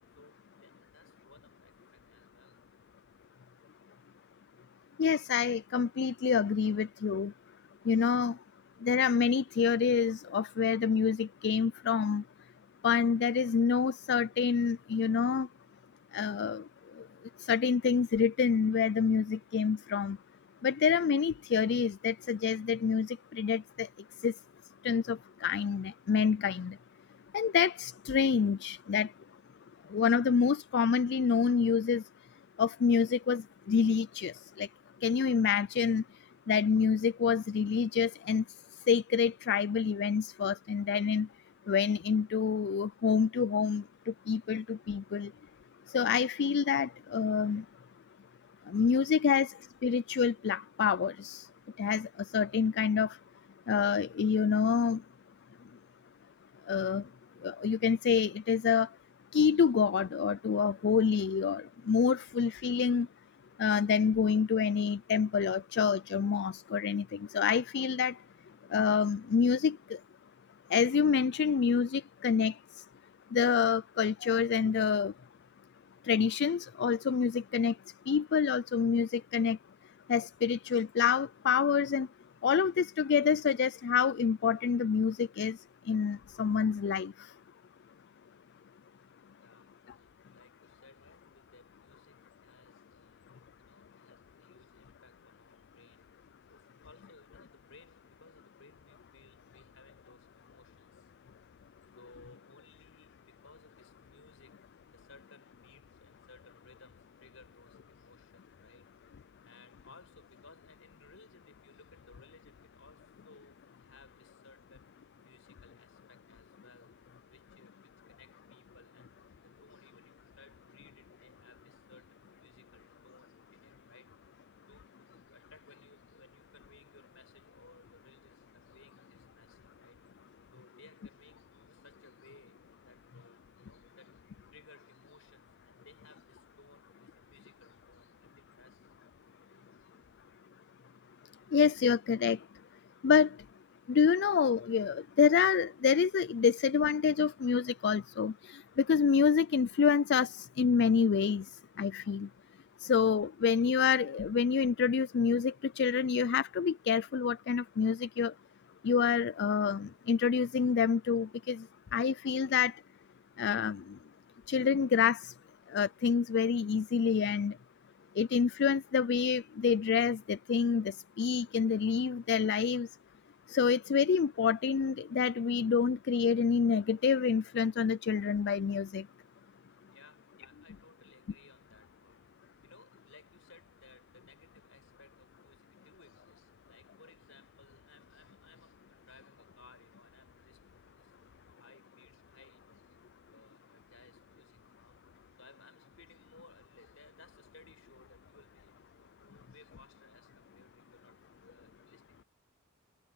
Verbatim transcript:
Yes, I completely agree with you. You know, there are many theories of where the music came from, but there is no certain, you know, uh, certain things written where the music came from. But there are many theories that suggest that music predates the existence of kind mankind, and that's strange. That one of the most commonly known uses of music was religious. Like, can you imagine that music was religious and sacred tribal events first, and then in, went into home to home, to people to people. So I feel that um, music has spiritual pla- powers. It has a certain kind of uh, you know uh, you can say it is a key to God or to a holy or more fulfilling uh, than going to any temple or church or mosque or anything. So I feel that um, music, as you mentioned, music connects the cultures and the traditions. Also music connects people. Also music connect has spiritual plow- powers, and all of this together suggests how important the music is in someone's life. Yeah, like you said rightly, that music has, uh, you know, has a huge impact on our brain. Also, you know, the brain, because of the brain, we will be having those emotions. So only because of this music, the certain beats and certain rhythms trigger those emotions, right? And also because, and in religion, if you look at the religion, it also have this certain musical aspect as well, which uh, which connect people, and the tone, even if you try to read it, they have this certain musical tone in it, right? to to attract when you when you conveying your message, or the religion is conveying his message, right? So they are conveying to such a way that uh, you know that trigger emotions, and they have this tone, this musical tone, and it has. Yes, you are correct. But do you know, yeah, there are there is a disadvantage of music also, because music influence us in many ways, I feel. So when you are when you introduce music to children, you have to be careful what kind of music you you are um introducing them to, because I feel that um, children grasp uh, things very easily, and it influences the way they dress, they think, they speak, and they live their lives. So it's very important that we don't create any negative influence on the children by music. Yeah, yeah, I totally agree on that part. You know, like you said, that the negative aspect of music do exist. Like for example, I'm I'm I'm a, driving a car, you know, and I'm listening to this high pitched, high uh, uh, jazz music, you know. So I'm I'm speeding more. uh, li- tha- That's a study show that you will be able to move way faster as compared to if you're not uh, listening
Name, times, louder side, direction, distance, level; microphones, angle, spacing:
voice 1, 0.2-2.6 44.7-45.0 89.4-96.2 96.5-101.1 101.9-108.9 109.4-117.0 117.3-124.2 124.7-130.0 130.5-134.2 134.5-138.9 139.3-139.9 179.9-182.3 182.6-191.1 191.6-193.0 193.3-195.0 195.4-202.3, left 3 dB, 75° left, 7.8 m, -60 dB
voice 2, 5.0-7.3 7.9-8.4 8.8-12.2 12.8-15.5 16.1-16.6 17.0-17.1 17.4-20.2 20.6-23.9 24.2-24.3 24.8-26.8 27.3-29.1 29.9-32.0 32.6-34.7 35.0-36.0 36.5-38.4 38.9-41.3 41.7-45.3 45.9-47.6 48.7-49.5 49.8-51.5 51.8-52.1 52.3-53.2 53.7-55.0 56.7-57.0 57.4-58.9 59.3-63.1 63.6-68.1 68.7-70.0 70.7-72.6 73.3-75.1 76.0-77.7 78.1-79.6 80.1-82.1 82.4-85.6 85.9-87.3 141.5-142.4 143.0-143.4 143.9-151.4 151.8-152.3 152.8-158.3 158.8-161.7 161.9-162.8 163.4-164.0 164.5-165.3 165.7-167.5 168.2-172.9 173.5-179.1, left 6 dB, 55° left, 0.4 m, -27 dB
head